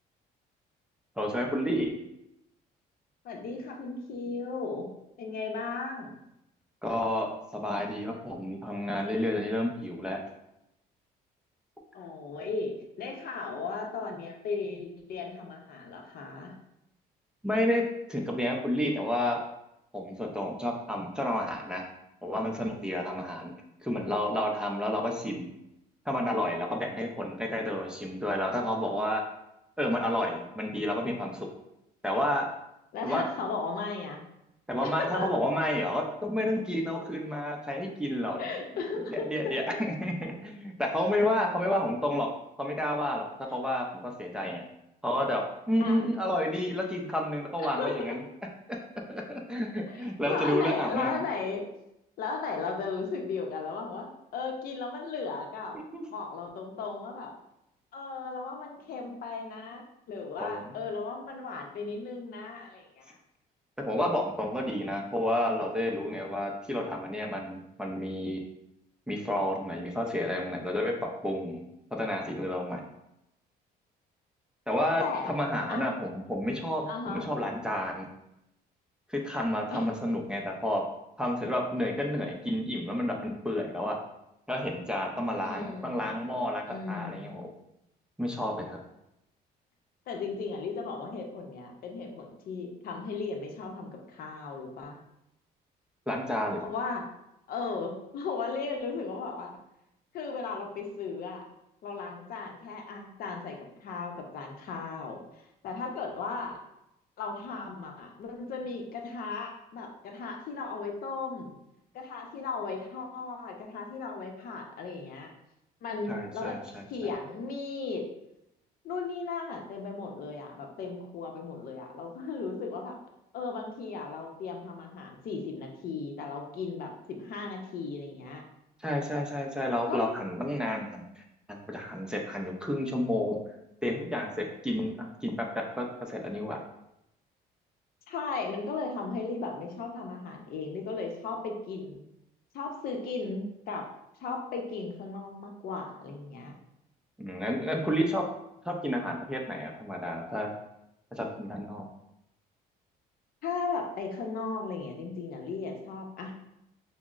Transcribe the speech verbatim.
เราใช่ไหมคุณลี่สวัสดีค่ะคุณคิวเป็นไงบ้างก็สบายดีครับผมทำงานเรื่อยๆตอนนี้เริ่มหิวแล้วโอ้ยได้ข่าวว่าตอนเนี้ยไปเรียนทำอาหารแล้วคะไม่ได้ถึงกับเลี้ยงคุณลี่แต่ว่าผมส่วนตัวผมชอบทำชอบทำอาหารนะผมว่ามันสนุกดีเราทำอาหารคือเหมือนเราเราทำแล้วเราก็ชิมถ้ามันอร่อยเราก็แบ่งให้คนใกล้ๆตัวเราชิมด้วยแล้วถ้าเขาบอกว่าเออมันอร่อยมันดีเราก็มีความสุขแต่ว่าแล้วถ้าแต่ว่าเขาบอกว่าไม่อ่ะ แต่ว่าไม่ถ้าเขาบอกว่าไม่เหรอก็ไม่ต้องกินเอาคืนมาใครให้กินหรอกเดี๋ยวเดี๋ยวเดี๋ยวแต่เขาไม่ว่าเขาไม่ว่าผมตรงหรอกเขาไม่กล้าว่าหรอกถ้าเขาว่าผมก็เสียใจไงเขาก็แบบอืมอ่ะ อร่อยดีแล้วกินคำหนึ่งแล้วก็วางไว้อย่างนั้น แล้วจะรู้แล้วอันไหนเรื่องอ่านไหมแล้วอันไหนแล้วอันไหนเราจะรู้สึกดีกว่ากันแล้วว่าว่าเออกินแล้วมันเหลือกับบอกเราตรงๆว่าแบบเออเราว่ามันเค็มไปนะหรือว่าเออเราว่ามันหวานไปนิดนึงนะอะไรอย่างเงี้ยแต่ผมว่าบอกตรงก็ดีนะเพราะว่าเราจะได้รู้ไงว่าที่เราทำอันเนี้ยมันมันมีมีฟลอตรงไหนมีข้อเสียอะไรตรงไหนเราจะไปปรับปรุงพัฒนาสิ่งที่เราใหม่ แต่ว่าแต่ทำอาหารอ่ะนะผมผมไม่ชอบอ่าฮะผมไม่ชอบล้างจานคือทำมาทำมาสนุกไงแต่พอทำเสร็จแบบเหนื่อยก็เหนื่อยกินอิ่มแล้วมันแบบมันเปื่อยแล้วอะแล้วเห็นจานต้องมาล้าอืงต้องล้างหม้อมล้างกอืระทะอะไรเงี้ยม โอ้ไม่ชอบเลยครับแต่จริงๆอ่ะลี่จะบอกว่าเหตุผลเนี้ยเป็นเหตุผลที่ทำให้ลี่ไม่ชอบทำกับข้าวรู้ปะล้างจานเลยเพราะว่าเออเพราะว่าลี่รู้สึกว่าแบบว่าคือเวลาเราไปซื้ออะเราล้างจานแค่อ่ะจานใส่กับข้าวกับจานข้าวแต่ถ้าเกิดว่าเราทำอ่ะมันจะมีกระทะแบบกระทะที่เราเอาไว้ต้มกระทะที่เราเอาไว้ทอดกระทะที่เราเอาไว้ผัดอะไรอย่างเงี้ยมันใช่ใช่แล้วก็ใช่ใช่เขียงมีด นู่นนี่นั่นอะเต็มไปหมดเลยอะแบบเต็มครัวไปหมดเลยอะเราก็รู้สึกว่าแบบเออบางทีอะเราเตรียมทำอาหารสี่สิบนาทีแต่เรากินแบบสิบห้านาทีอะไรเงี้ยใช่ใช่ใช่ใช่เราก็เราหั่นตั้งนานหั่นหั่นกว่าจะหั่นเสร็จหั่นอยู่ครึ่งชั่วโมงเตรียมทุกอย่างเสร็จกินอ่ะกินแป๊บแป๊บก็ก็เสร็จแล้วนี่หว่าใช่มันก็เลยทำให้ลี่แบบไม่ชอบทำอาหารเองลี่ก็เลยชอบไปกินชอบซื้อกินกับชอบไปกินข้างนอกมากกว่าอะไรเงี้ย อืมงั้นงั้นคุณลิชชอบชอบกินอาหารประเภทไหนอะธรรมดาถ้าถ้าชอบกินด้านนอกถ้าแบบไปข้างนอกอะไรเงี้ยจริงๆอ่ะลี่อะชอบอ่ะ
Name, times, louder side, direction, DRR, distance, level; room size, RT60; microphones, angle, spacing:
voice 1, 1.2-1.9 6.8-10.2 17.4-17.8 18.1-19.4 19.9-21.8 22.2-23.5 23.8-25.5 26.1-29.2 29.8-31.5 32.0-32.5 33.0-33.2 34.7-38.4 39.1-42.3 42.6-44.6 45.0-48.2 49.1-51.2 55.9-56.0 60.4-60.6 63.9-68.4 69.1-71.6 71.9-72.8 74.7-78.1 79.1-80.8 81.2-84.0 84.5-87.5 88.2-88.8 96.1-96.6 116.1-116.8 128.8-131.2 131.5-133.4 133.8-136.6 147.2-148.2 148.7-150.5 151.1-151.8, left 1 dB, 5° right, -1 dB, 0.5 m, -30 dB
voice 2, 3.2-4.9 5.2-6.2 11.9-16.5 32.9-34.2 34.8-35.3 38.4-39.5 45.8-46.1 47.8-48.0 49.9-51.6 52.2-55.8 56.1-57.3 57.9-63.2 75.0-75.4 75.7-75.8 76.9-77.3 79.7-79.8 85.4-86.1 86.7-87.4 90.1-95.0 96.6-97.1 97.5-99.5 100.1-101.4 101.8-105.2 105.6-106.6 107.2-111.6 111.9-115.3 115.8-118.1 118.8-123.0 123.3-128.4 129.9-130.1 138.1-142.0 142.5-143.9 144.2-146.5 153.4-156.3, left 4 dB, 60° left, 2 dB, 0.6 m, -36 dB
5.7 x 2.0 x 2.4 m, 0.84 s
cardioid pair, 110°, 17 cm